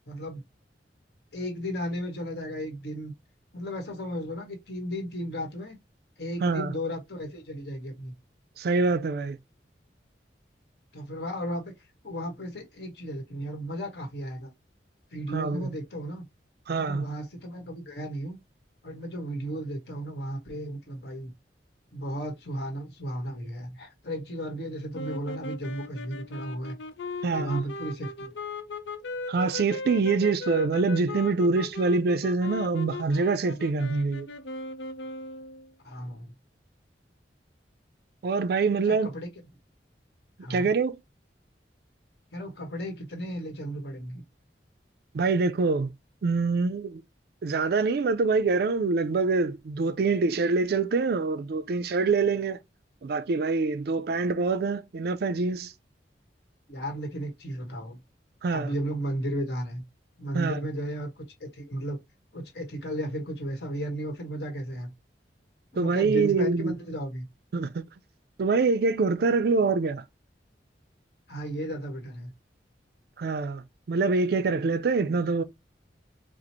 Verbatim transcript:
मतलब एक दिन आने में चला जाएगा, एक दिन, मतलब ऐसा समझ लो ना कि तीन दिन तीन रात में एक दिन हाँ, दो रात तो ऐसे ही चली जाएगी अपनी। सही बात है भाई। तो फिर वहाँ, और वहाँ पे वहाँ पे से एक चीज है, लेकिन यार मजा काफी आएगा। हाँ वीडियोज में मैं भाई। देखता हूँ ना, मतलब हाँ वहां से तो मैं कभी गया नहीं हूँ, बट मैं जो वीडियोज देखता हूँ ना वहाँ पे, मतलब भाई बहुत सुहाना सुहावना भी है। और एक चीज और भी है, जैसे तुमने बोला ना अभी जम्मू कश्मीर में थोड़ा हुआ है कि वहाँ हाँ। पे पूरी सेफ्टी है। हाँ सेफ्टी ये चीज तो है, मतलब जितने भी टूरिस्ट वाली प्लेसेस है ना, अब हर जगह सेफ्टी कर दी गई है। हाँ। और भाई अच्छा मतलब, कपड़े के, क्या कह हाँ, रहे हो? यार वो कपड़े कितने ले चलने पड़ेंगे? भाई देखो, हम्म, ज्यादा नहीं, मैं तो भाई कह रहा हूँ लगभग दो तीन टी शर्ट ले चलते हैं और दो तीन शर्ट ले लेंगे। बाकी भाई दो पैंट बहुत है, इनफ है, जीन्स। यार लेकिन एक चीज बताओ, अभी हाँ हम लोग मंदिर में जा रहे हैं, मंदिर हाँ। में गए और कुछ एथि मतलब कुछ एथिकल या फिर कुछ वैसा वियर नहीं हो, फिर मजा कैसे यार? तो मतलब क्या जींस पहन के भाई मंदिर जाओगे? तो भाई एक एक कुर्ता रख लो और क्या। हाँ ये ज्यादा बेटर है। हाँ मतलब एक एक रख लेते हैं, इतना तो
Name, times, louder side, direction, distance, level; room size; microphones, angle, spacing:
voice 1, 0.1-0.4 1.3-3.1 3.5-5.8 6.2-8.1 10.9-11.7 12.0-14.5 15.1-16.3 16.8-18.4 18.8-21.3 21.9-26.8 27.3-28.3 35.8-36.3 38.8-39.3 40.4-40.7 42.3-44.2 56.7-58.0 58.5-59.8 60.2-62.0 62.3-64.9 65.7-67.3 71.3-72.3, equal, 65° left, 1.3 m, -34 dB
voice 2, 6.4-6.7 8.6-9.4 15.3-15.7 16.7-17.1 27.2-27.7 29.3-34.3 38.2-39.1 40.5-41.0 45.1-45.9 46.2-47.0 47.4-52.6 53.0-55.7 58.4-58.7 60.3-60.6 65.8-66.7 67.5-67.8 68.4-70.0 73.2-73.6 73.9-75.4, right 4 dB, 60° right, 0.4 m, -25 dB
sound 1, 24.9-35.7, left 3 dB, 90° left, 0.6 m, -38 dB
4.9 x 2.0 x 2.8 m
head